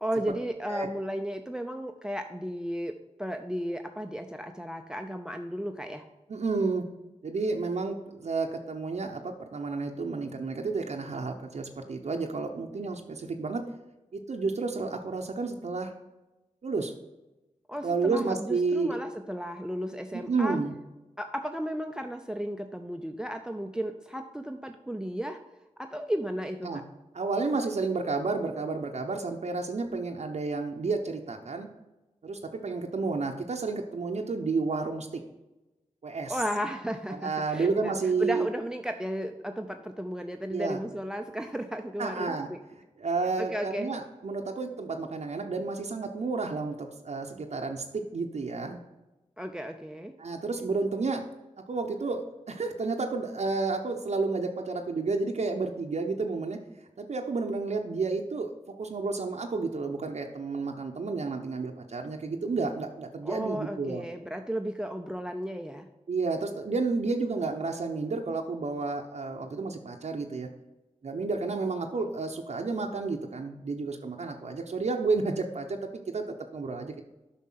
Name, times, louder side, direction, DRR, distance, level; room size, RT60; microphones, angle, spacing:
voice 1, 0.0-6.1 17.7-20.6 21.2-25.4 25.8-26.8 36.3-37.9 38.2-42.6 43.4-43.9 49.4-50.1 63.2-65.9, equal, 5° right, 6 dB, 0.6 m, -34 dB
voice 2, 6.3-6.8 7.2-13.6 14.1-15.9 16.6-16.9 17.8-19.0 20.1-20.7 26.6-26.8 27.1-31.7 32.2-35.2 36.0-36.4 37.2-38.5 40.5-40.8 42.0-42.5 43.0-48.8 50.2-51.3 51.7-56.6 57.0-58.5 58.8-64.0 66.1-70.5 71.0-77.0, right 4 dB, 60° right, 2 dB, 0.8 m, -31 dB
8.4 x 5.5 x 5.6 m, 1.0 s
cardioid pair, 50°, 13 cm